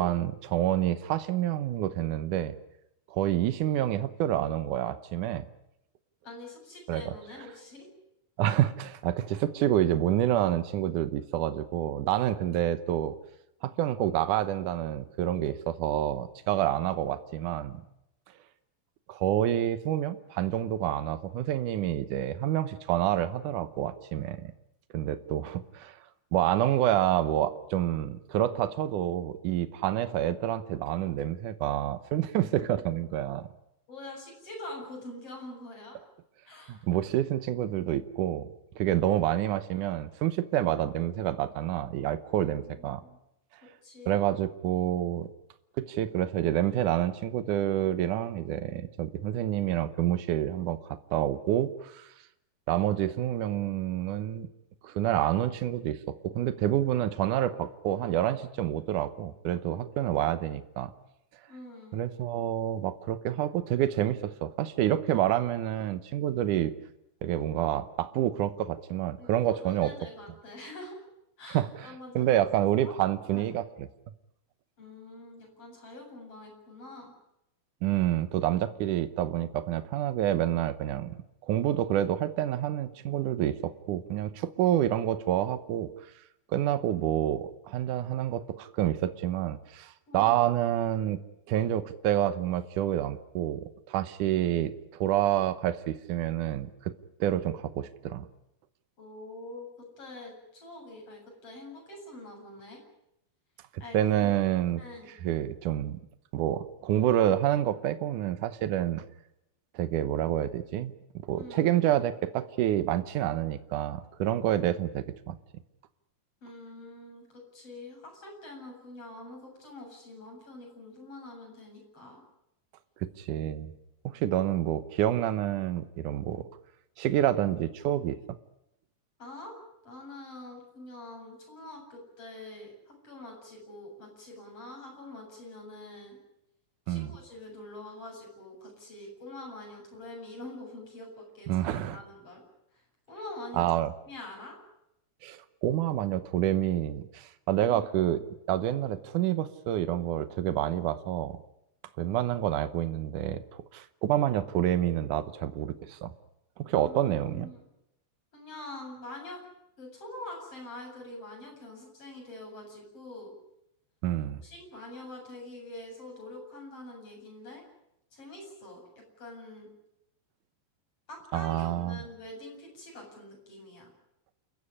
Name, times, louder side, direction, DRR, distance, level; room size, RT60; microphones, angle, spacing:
voice 1, 0.0-2.5 3.1-5.4 6.9-7.1 8.4-13.1 13.6-17.8 19.1-24.5 24.9-26.0 26.3-33.5 36.7-38.5 38.7-43.0 44.1-45.3 45.8-52.1 52.7-54.5 54.8-60.9 61.9-66.7 67.2-69.9 71.5-73.9 77.8-81.2 81.5-85.9 86.5-91.2 91.5-94.7 95.0-96.9 97.2-98.2 103.9-104.8 105.2-106.0 106.3-109.0 109.7-110.9 111.3-115.3 123.0-123.7 124.0-126.5 127.0-128.2 136.9-137.2 141.5-142.0 143.6-143.9 145.2-148.2 148.5-151.4 152.0-156.1 156.6-157.5 164.0-164.4 171.3-172.0, right 12 dB, 85° right, 12 dB, 1.8 m, -28 dB
voice 2, 6.2-7.9 16.9-17.0 33.9-36.0 36.5-36.8 39.0-39.2 42.4-43.2 43.8-44.2 61.5-62.0 69.2-71.1 71.4-72.5 72.8-73.0 73.3-73.5 74.8-77.1 90.1-90.4 99.0-102.8 103.8-104.4 104.8-105.1 111.4-111.7 116.4-122.2 129.2-129.6 129.8-136.2 136.9-142.4 142.7-143.7 144.1-144.6 147.6-147.9 156.7-157.7 158.3-159.5 159.8-163.3 164.4-167.6 168.1-169.7 171.1-173.9, left 1 dB, 30° left, 1 dB, 8.8 m, -45 dB
28.5 x 15.5 x 10.0 m, 0.83 s
omnidirectional pair, 5.1 m